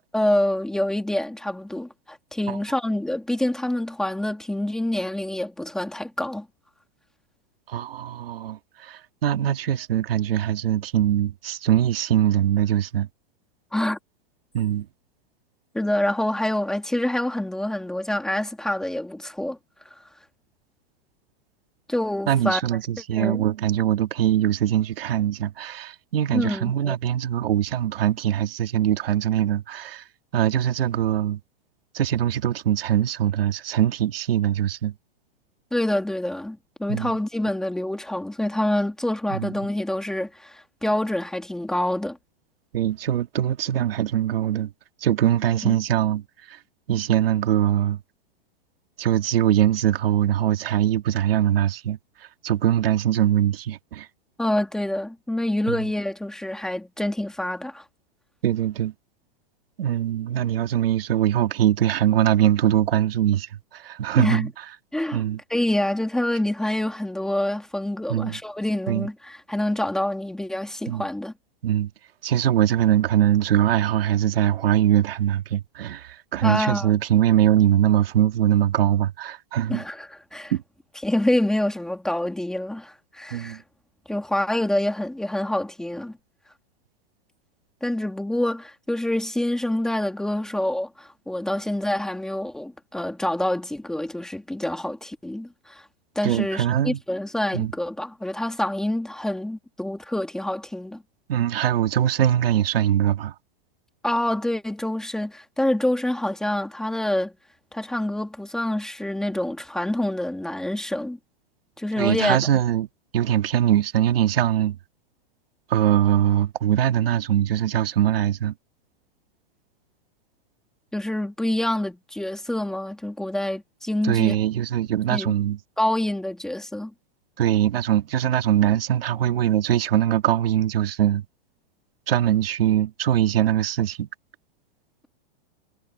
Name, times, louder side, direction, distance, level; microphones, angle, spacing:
voice 1, 0.1-6.5 13.7-14.0 15.7-19.6 21.9-22.6 23.1-23.4 26.3-27.0 35.7-42.2 45.6-45.8 54.4-57.8 64.2-64.5 64.9-65.2 65.5-71.3 76.4-76.9 79.7-80.5 81.0-83.6 84.1-86.2 87.8-95.9 96.2-101.0 104.0-107.3 107.7-111.2 111.8-112.4 120.9-124.4 125.1-125.3 125.8-126.9, left 1 dB, ahead, 1.9 m, -26 dB
voice 2, 7.7-13.1 14.5-14.9 22.3-30.0 30.3-31.4 31.9-34.9 36.9-37.1 39.3-39.5 42.7-44.7 45.0-46.6 46.9-48.0 49.0-52.0 52.4-54.1 55.7-55.8 58.4-58.9 59.8-64.5 65.1-65.4 68.1-68.4 68.9-69.1 70.9-71.0 71.6-71.9 72.2-79.8 80.5-80.6 83.3-83.6 96.2-97.0 97.5-97.7 101.3-103.3 112.0-112.9 113.1-114.8 115.7-118.5 124.0-125.6 127.4-131.2 132.1-134.1, right 11 dB, 80° right, 2.3 m, -22 dB
supercardioid pair, 180°, 29 cm